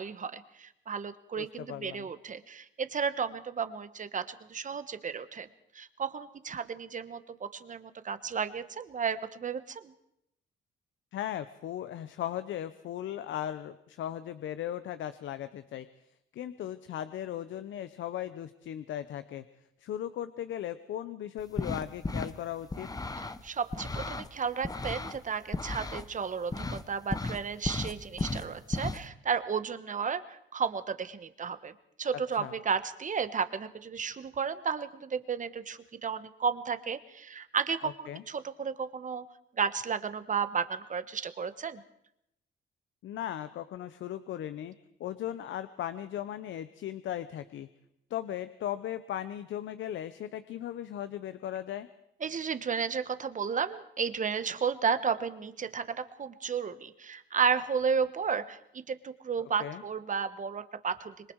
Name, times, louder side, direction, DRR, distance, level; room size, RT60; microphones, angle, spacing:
voice 1, 0.0-5.5 5.7-9.9 23.4-31.7 32.0-39.2 39.6-41.8 52.2-58.6 58.9-61.1, right 6 dB, 40° right, 12 dB, 1.3 m, -33 dB
voice 2, 1.4-2.1 11.1-15.9 16.3-19.4 19.8-22.9 32.4-32.5 37.8-38.2 43.0-44.7 45.0-47.7 48.1-51.9 59.6-59.8, left 11 dB, 70° left, 13 dB, 0.9 m, -37 dB
sound 1, 21.4-22.3 22.7-24.3 24.6-26.1 26.5-26.8 27.1-29.0, left 3 dB, 20° left, 1.1 m, -34 dB
26.0 x 21.5 x 4.7 m, 0.79 s
cardioid pair, 90°, 20 cm